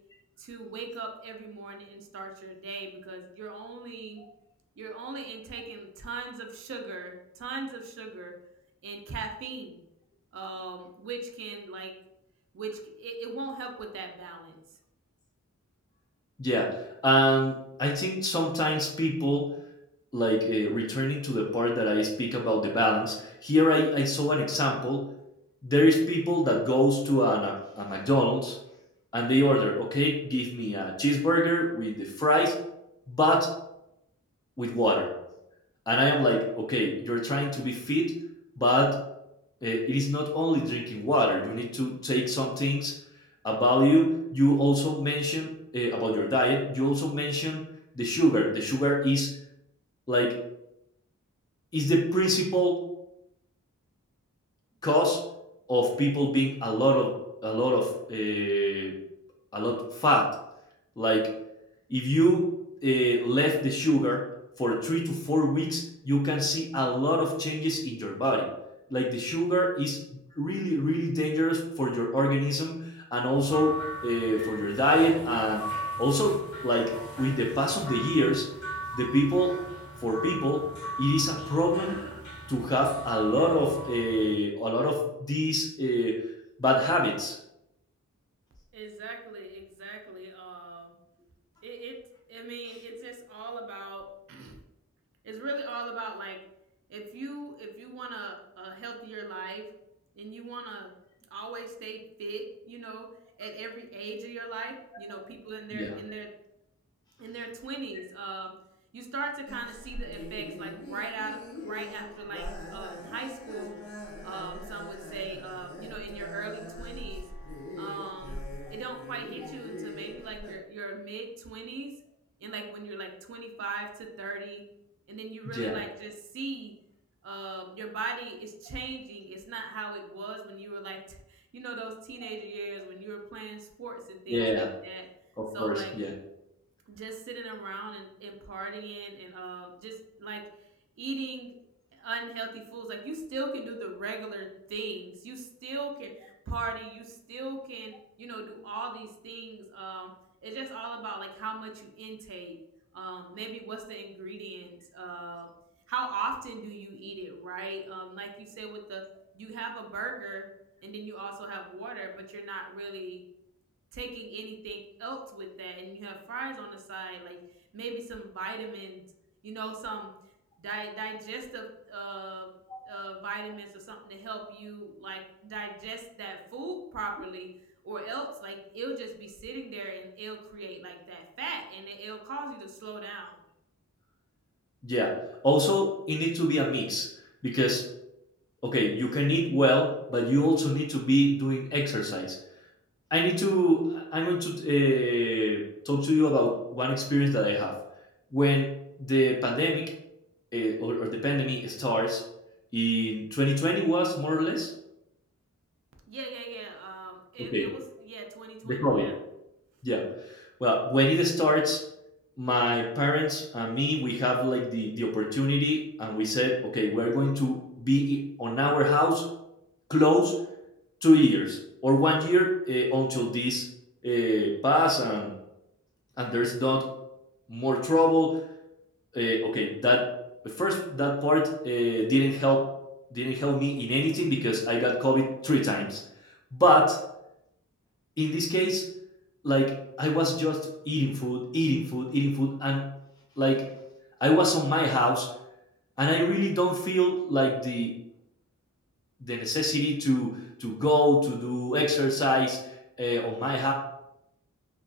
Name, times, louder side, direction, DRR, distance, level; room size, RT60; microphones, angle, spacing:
voice 1, 0.4-4.2 4.8-8.3 8.8-9.8 10.3-11.9 12.5-14.6 88.7-90.9 91.6-92.0 92.3-94.6 95.2-96.4 96.9-99.7 100.2-100.9 101.3-103.1 103.4-106.3 107.2-108.5 108.9-113.8 114.2-117.2 117.8-118.4 118.7-121.9 122.4-124.6 125.1-126.7 127.2-135.1 135.5-135.9 136.9-140.4 141.0-141.5 141.9-150.1 150.4-152.6 152.9-155.5 155.9-159.0 159.3-160.5 160.8-163.2 163.9-167.4 167.7-169.0 169.4-170.1 170.6-172.5 172.9-177.5 177.8-183.4 206.1-209.2, right 3 dB, 55° right, 4 dB, 0.4 m, -39 dB
voice 2, 16.4-19.5 20.1-25.1 25.6-28.6 29.1-32.5 33.1-33.5 34.6-35.1 35.9-38.1 38.6-39.0 39.6-42.9 43.4-47.6 48.0-49.3 50.1-50.4 51.7-52.8 54.8-55.2 55.7-57.1 57.4-59.0 59.5-60.3 61.0-61.3 61.9-62.5 62.8-64.3 64.6-68.5 68.9-70.0 70.4-75.6 76.0-76.9 77.2-78.5 78.9-79.5 80.0-80.7 81.0-82.0 82.5-86.2 86.6-87.4 105.7-105.9 125.5-125.8 134.3-134.7 135.4-136.1 172.7-172.8 184.8-185.1 185.4-187.1 187.4-187.8 188.6-192.4 193.1-197.7 198.3-198.7 199.0-199.9 200.5-202.2 202.7-204.7 207.4-207.7 208.7-209.1 209.8-211.8 212.4-219.2 219.9-220.3 221.0-223.6 224.0-225.3 226.2-226.9 227.5-228.4 229.1-230.1 230.4-232.7 233.1-236.0 236.5-237.0 238.2-238.8 239.4-242.9 243.4-243.6 244.2-245.3 246.0-247.9 249.2-252.6 253.0-253.7, equal, 15° left, 1 dB, 0.3 m, -25 dB
sound 1, 73.3-84.3, right 1 dB, 55° left, 0.9 m, -38 dB
sound 2, 109.5-120.5, left 1 dB, 70° left, 0.5 m, -42 dB
2.3 x 2.3 x 2.5 m, 0.83 s
head